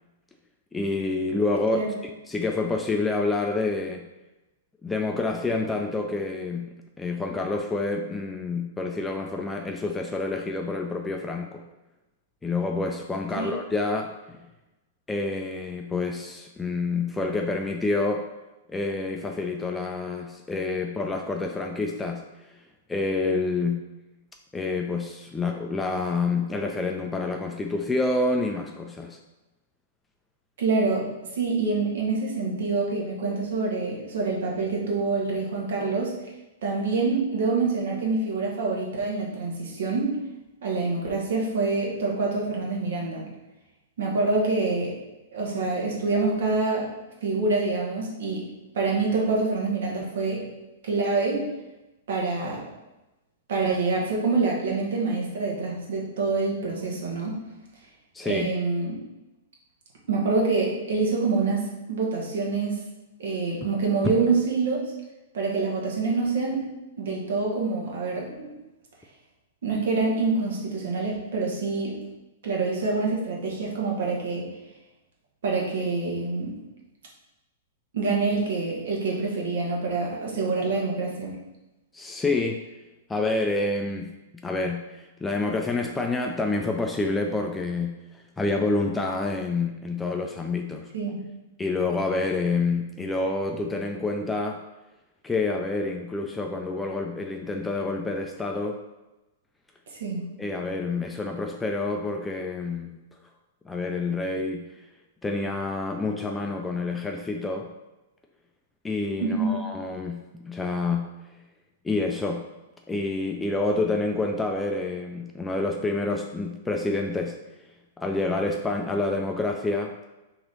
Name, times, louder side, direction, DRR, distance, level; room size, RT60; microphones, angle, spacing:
voice 1, 0.7-1.9 2.3-4.0 4.8-11.6 12.4-14.4 15.1-18.3 18.7-22.2 22.9-23.8 24.5-29.2 58.1-58.5 64.0-64.1 81.9-82.6 83.1-84.1 84.4-90.9 91.6-94.6 95.2-98.8 100.4-103.0 103.7-104.7 105.2-107.7 108.8-111.1 111.8-112.5 112.9-117.4 118.0-119.9, left 3 dB, 10° left, 2 dB, 0.3 m, -28 dB
voice 2, 30.6-31.1 31.3-36.1 36.6-40.2 40.6-43.2 44.0-44.9 45.3-46.9 47.2-48.5 48.7-50.4 50.8-51.4 52.1-52.6 53.5-57.4 58.2-59.0 60.1-62.8 63.2-64.8 65.3-66.6 67.0-68.5 69.6-72.0 72.4-74.5 75.4-76.6 77.9-81.4 90.9-91.2 100.0-100.3 109.2-109.6, right 3 dB, 65° right, -2 dB, 1.2 m, -26 dB
3.0 x 2.9 x 4.0 m, 1.0 s
hypercardioid pair, 110°, 0 cm